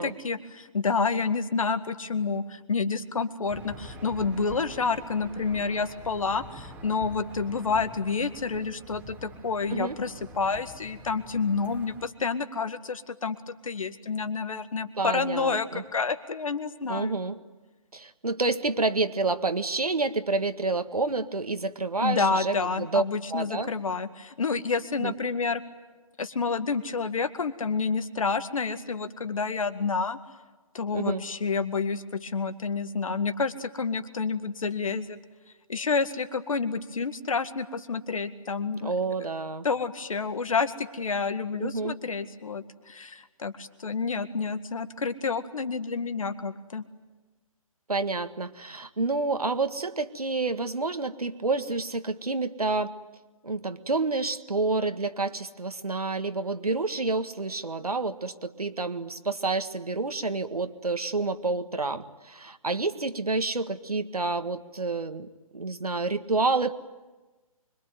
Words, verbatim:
Таки, да, я не знаю почему, мне дискомфортно. Но вот было жарко, например, я спала, но вот бывает ветер или что-то такое, я Мгм. просыпаюсь, и там темно, мне постоянно кажется, что там кто-то есть. У меня, наверное, паранойя Понятно. какая-то, я не знаю. Мгм. Ну, то есть ты проветрила помещение, ты проветрила комнату и закрываешь Да, уже как бы да, до утра, обычно да? закрываю. Ну, если, Мгм. например, с молодым человеком, то мне не страшно, если вот когда я одна, то Мгм. вообще я боюсь почему-то, не знаю. Мне кажется, ко мне кто-нибудь залезет. Еще если какой-нибудь фильм страшный посмотреть, там, О э, да. то вообще ужастики я люблю Мгм. смотреть, вот. Так что нет, нет, открытые окна не для меня как-то. Понятно. Ну, а вот все-таки, возможно, ты пользуешься какими-то м, там темные шторы для качества сна, либо вот беруши я услышала, да, вот то, что ты там спасаешься берушами от э, шума по утрам. А есть ли у тебя еще какие-то вот, э, не знаю, ритуалы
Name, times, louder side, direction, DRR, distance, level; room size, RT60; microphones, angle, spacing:
voice 1, 0.0-17.1 22.0-25.6 26.2-30.2 30.7-35.2 35.7-38.9 39.6-46.8, left 4 dB, 65° left, 11 dB, 2.0 m, -29 dB
Aircraft / Engine, 3.5-12.1, right 1 dB, 10° right, 2.0 m, -46 dB
voice 2, 15.0-15.8 16.9-17.3 17.9-23.0 23.3-23.7 25.0-25.1 30.9-31.2 38.8-39.6 41.6-42.0 47.9-52.9 53.4-66.7, right 3 dB, 80° right, 9 dB, 1.8 m, -29 dB
25.0 x 23.5 x 9.5 m, 1.2 s
figure-of-eight pair, 135°, 19 cm